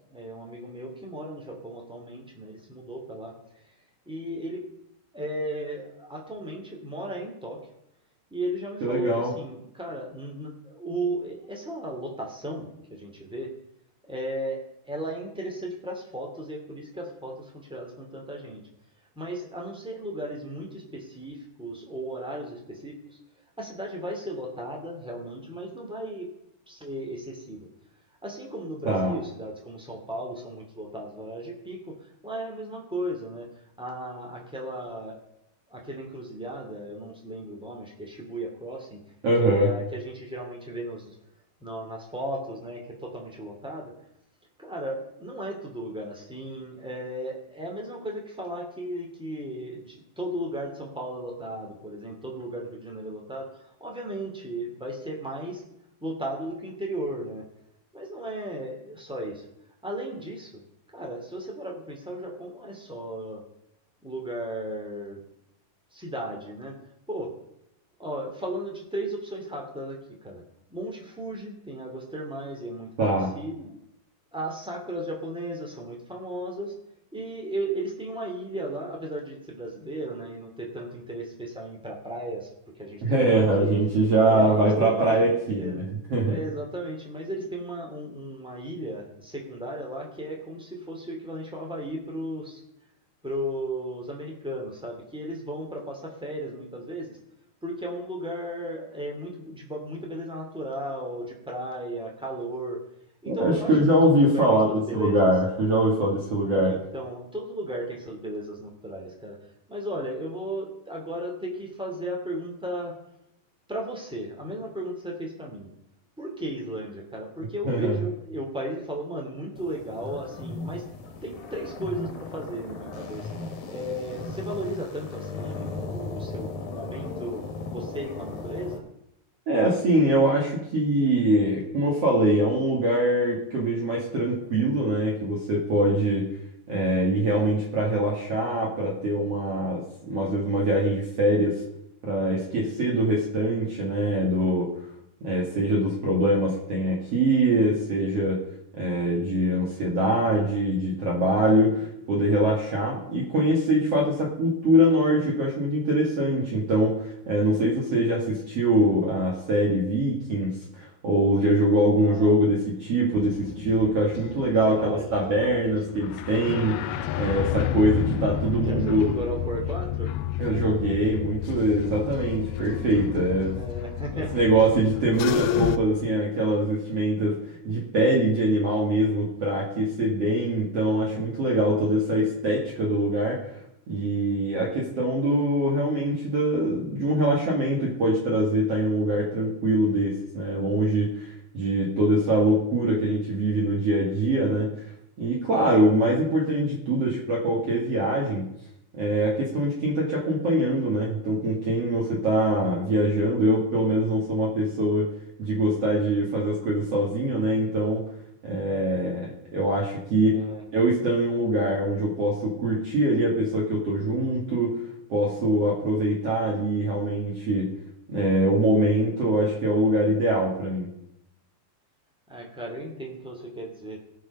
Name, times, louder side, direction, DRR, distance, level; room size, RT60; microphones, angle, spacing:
voice 1, 0.1-3.7 4.0-4.6 5.1-7.6 8.3-13.5 14.0-18.7 19.1-23.2 23.6-26.3 26.7-27.7 28.2-35.2 35.7-39.0 39.4-41.2 41.6-43.9 44.6-55.6 56.0-57.4 57.9-59.5 59.8-60.6 60.9-63.4 64.0-65.2 65.9-66.8 67.1-67.3 68.0-70.4 70.7-73.7 74.3-76.7 77.1-83.3 83.6-83.7 84.2-85.8 86.3-92.6 93.2-97.2 97.6-102.8 103.2-105.3 106.4-112.9 113.7-115.7 116.2-120.9 121.2-127.4 127.7-128.8 162.0-162.4 164.5-165.7 168.6-170.1 173.5-174.3 210.3-210.6 222.3-224.0, right 1 dB, 5° right, 0 dB, 1.0 m, -35 dB
voice 2, 8.8-9.3 28.8-29.1 39.2-39.7 73.0-73.3 83.0-85.9 86.1-86.4 103.3-106.8 117.7-118.0 129.5-136.3 136.7-141.6 142.0-144.7 145.2-148.4 148.7-169.1 170.4-173.6 174.1-183.4 183.9-194.7 195.2-198.5 198.9-205.1 205.4-208.0 208.4-210.4 210.7-214.8 215.1-217.7 218.1-220.9, right 1 dB, 45° right, -3 dB, 2.4 m, -23 dB
sound 1, 119.6-128.8, left 3 dB, 55° left, 2.7 m, -36 dB
sound 2, 163.1-175.8, left 11 dB, 80° left, 2.4 m, -31 dB
18.5 x 6.4 x 5.4 m, 0.80 s
omnidirectional pair, 4.7 m